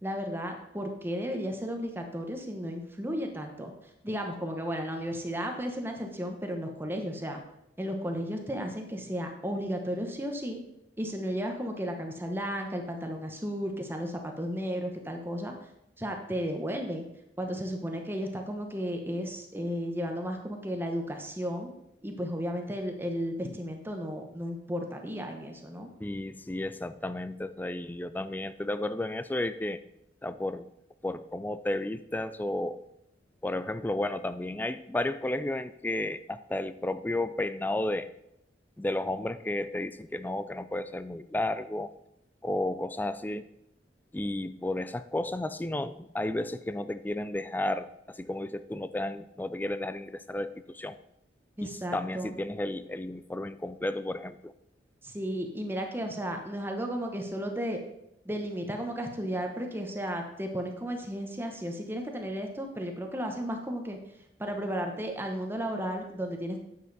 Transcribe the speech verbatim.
La verdad, ¿por qué debería ser obligatorio si no influye tanto? Digamos, como que, bueno, en la universidad puede ser una excepción, pero en los colegios, o sea, en los colegios te hacen que sea obligatorio sí o sí, y si no llevas como que la camisa blanca, el pantalón azul, que sean los zapatos negros, que tal cosa, o sea, te devuelven, cuando se supone que ellos están como que es eh, llevando más como que la educación, y pues obviamente el, el vestimento no, no importaría en eso, ¿no? Sí, sí, exactamente. O sea, y yo también estoy de acuerdo en eso de que, o sea, por, por cómo te vistas o, por ejemplo, bueno, también hay varios colegios en que hasta el propio peinado de, de los hombres que te dicen que no, que no puede ser muy largo o cosas así. Y por esas cosas así no, hay veces que no te quieren dejar, así como dices tú, no te, dan- no te quieren dejar ingresar a la institución. Y también si Exacto. tienes el, el uniforme incompleto, por ejemplo. Sí, y mira que, o sea, no es algo como que solo te delimita como que a estudiar, porque, o sea, te pones como exigencia, sí o sí tienes que tener esto, pero yo creo que lo haces más como que para prepararte al mundo laboral, donde tienes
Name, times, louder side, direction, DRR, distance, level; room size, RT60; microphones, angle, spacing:
voice 1, 0.0-3.7 4.0-7.4 7.8-10.6 11.0-15.5 16.0-17.1 17.4-21.7 22.0-25.9 51.6-52.3 55.0-57.8 58.2-64.0 64.4-66.6, equal, 10° right, 3 dB, 0.9 m, -34 dB
voice 2, 26.0-29.8 30.2-30.7 31.0-32.9 33.4-38.1 38.8-41.9 42.4-43.5 44.1-51.0 51.6-54.5, left 1 dB, 10° left, 13 dB, 0.3 m, -33 dB
9.3 x 7.4 x 4.0 m, 0.82 s
head